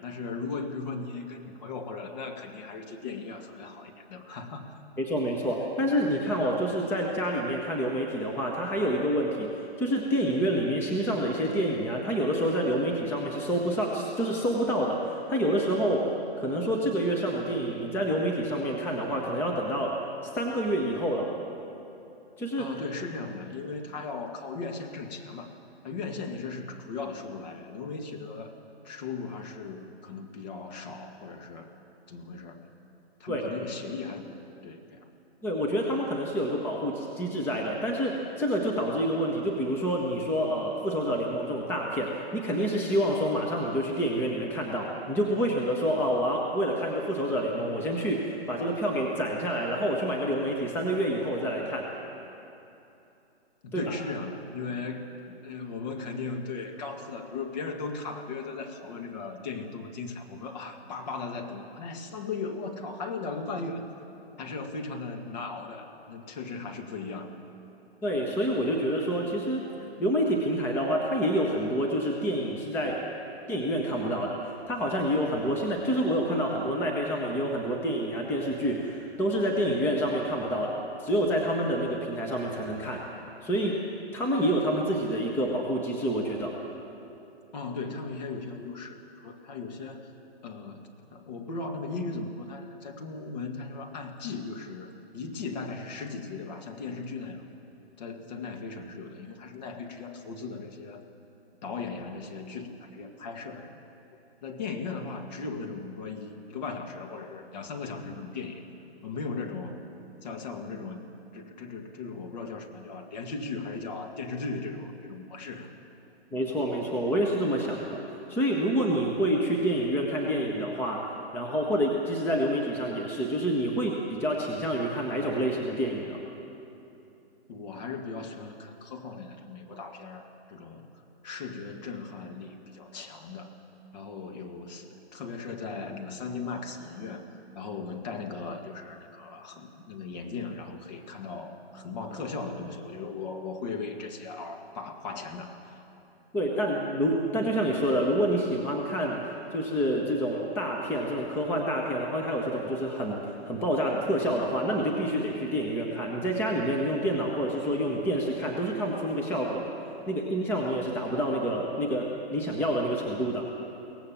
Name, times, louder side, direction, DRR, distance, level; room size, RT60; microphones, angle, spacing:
voice 1, 0.0-4.7 22.6-25.5 25.8-28.6 28.8-31.7 32.1-32.7 33.2-34.3 34.6-35.0 53.6-63.9 64.4-67.3 87.5-90.1 90.4-97.5 98.0-101.0 101.6-103.8 104.4-108.6 109.0-109.9 110.2-115.7 127.5-130.9 131.2-133.6 133.9-145.8, left 4 dB, 40° left, 4 dB, 1.9 m, -37 dB
voice 2, 5.0-16.1 16.4-20.0 20.2-21.3 22.4-22.7 33.3-33.5 35.4-51.9 53.7-53.8 68.0-69.7 70.0-73.0 73.5-83.1 83.4-83.8 84.1-86.5 116.3-121.1 121.3-126.2 146.3-149.2 149.5-159.7 160.1-163.5, equal, 5° left, 0 dB, 1.0 m, -28 dB
23.0 x 17.5 x 7.3 m, 2.8 s
hypercardioid pair, 155°, 33 cm